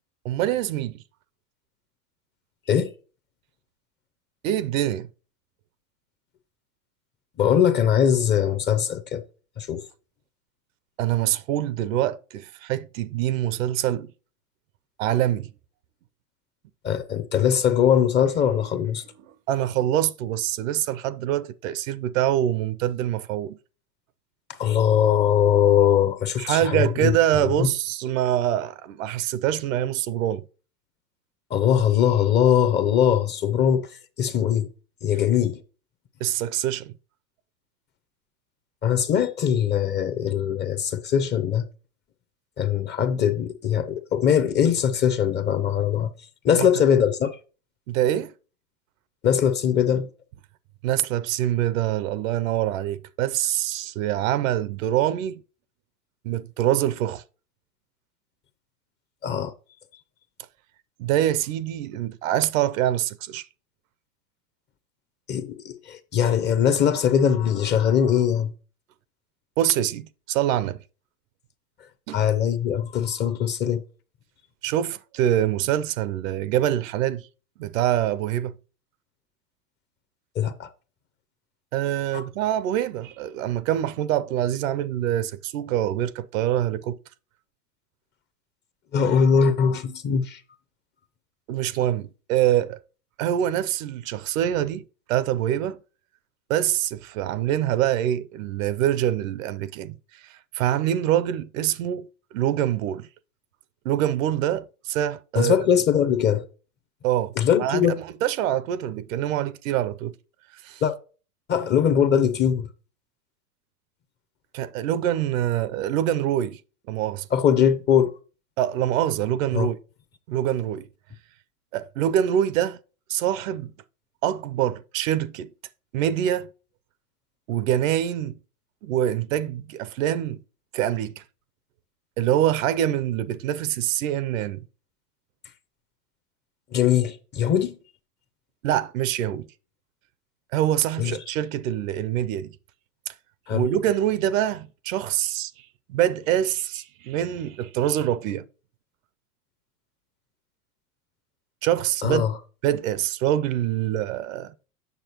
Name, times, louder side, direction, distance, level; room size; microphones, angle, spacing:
voice 1, 0.2-1.0 4.4-5.1 11.0-14.1 15.0-15.5 19.5-23.6 26.4-30.4 36.2-36.9 46.5-46.7 47.9-48.3 50.8-55.4 56.2-57.2 61.0-63.5 69.6-70.8 72.1-72.2 74.6-77.3 77.6-78.6 81.7-87.0 91.5-92.8 93.2-95.8 96.5-100.0 100.2-102.1 102.3-103.1 103.8-105.6 107.0-110.1 110.6-110.8 114.5-116.6 116.9-117.3 118.6-119.8 120.3-120.9 121.7-122.8 123.1-123.7 124.2-125.5 125.9-126.5 127.5-128.4 128.8-130.4 130.7-131.2 132.2-134.7 138.6-139.5 140.5-142.6 143.1-143.2 143.5-148.5 151.6-152.3 152.6-154.5, right 11 dB, 60° right, 0.6 m, -25 dB
voice 2, 7.4-9.2 9.6-9.8 16.8-19.0 24.6-27.1 27.4-27.7 31.5-33.9 34.2-34.7 35.0-35.6 38.8-41.7 42.6-46.1 46.4-47.4 49.2-50.1 59.2-59.5 65.3-68.5 72.1-73.8 80.4-80.7 82.1-82.2 88.9-90.4 105.4-106.4 107.4-108.0 110.8-110.9 111.5-112.7 117.3-118.1 119.5-119.7 136.7-137.8 141.0-141.2 143.5-143.7 152.0-152.3, left 8 dB, 25° left, 0.7 m, -21 dB
8.1 x 6.4 x 3.0 m
hypercardioid pair, 110°, 46 cm